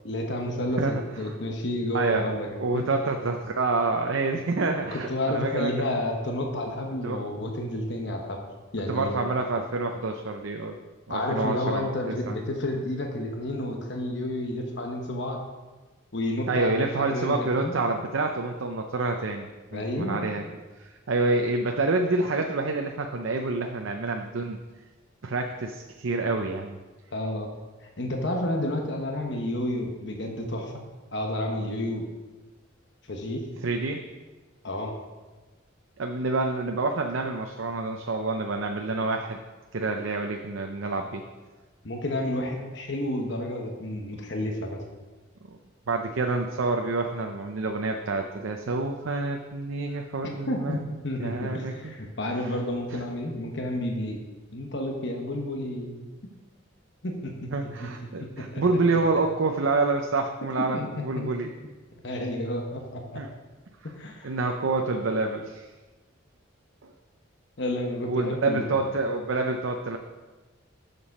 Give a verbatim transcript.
اللي هي تاع مثلث كان كنت ماشي جوه ايوه الحبل. وتك هي دي. كنت بعرف الفكرة دي اخليها تنط على الحبل كنت و- وتنزل تاني على الحبل كنت بعرف يعني. اعملها في ألفين وحداشر دي اه عارف اللي هو انت بت- ألفين وعشرة لسه. بتفرد ايدك الاتنين وتخلي اليويو يلف حوالين صباعك وينط ايوه على يلف الحبل حوالين سباق وينزل. وينط على البتاع تقوم انت منطرها تاني من ايوه. عليها. ايوه يبقى تقريبا دي الحاجات الوحيده اللي احنا كنا able اللي احنا نعملها بدون براكتس كتير قوي يعني. اه انت بتعرف انا دلوقتي اقدر اعمل يويو بجد تحفه، اقدر اعمل يويو فشيخ. ثري دي. اه. نبقى نبقى واحنا بنعمل مشروعنا ده ان شاء الله نبقى نعمل لنا واحد كده اللي هو ليك نلعب بيه. ممكن اعمل واحد حلو لدرجه متخلفه مثلا. بعد كده نتصور بيه واحنا عاملين الأغنية بتاعت لا سوف نبني حلمك. وعارف برضه ممكن اعمل إيه؟ ممكن اعمل بيه انطلق يا بلبلي. بلبلي هو الأقوى في العالم سأحكم العالم بلبلي. ايوه. إنها قوة البلابل. يلا انا كنت والبلابل بكتب. تقعد والبلابل تقعد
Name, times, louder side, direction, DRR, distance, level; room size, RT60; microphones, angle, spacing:
voice 1, 0.0-2.9 4.8-8.4 8.7-9.2 11.1-15.4 16.1-17.7 19.7-20.2 27.1-27.5 27.8-30.7 31.1-32.0 33.1-33.4 34.6-34.9 41.8-44.8 50.5-54.2 54.5-56.0 57.0-57.5 57.8-57.9 58.2-58.6 60.7-61.3 62.0-63.2 64.0-64.3 67.6-69.1, left 1 dB, 60° left, 2 dB, 1.1 m, -30 dB
voice 2, 0.8-1.3 1.9-2.3 2.6-5.7 7.0-7.2 8.9-10.8 11.1-12.4 16.5-20.4 20.8-24.6 25.2-26.8 33.6-34.0 36.0-39.4 39.7-41.2 45.9-50.8 51.2-51.9 52.4-52.5 57.5-61.5 63.2-63.3 64.2-65.7 68.1-70.0, right 3 dB, 75° right, 3 dB, 0.6 m, -27 dB
7.2 x 6.8 x 5.3 m, 1.2 s
head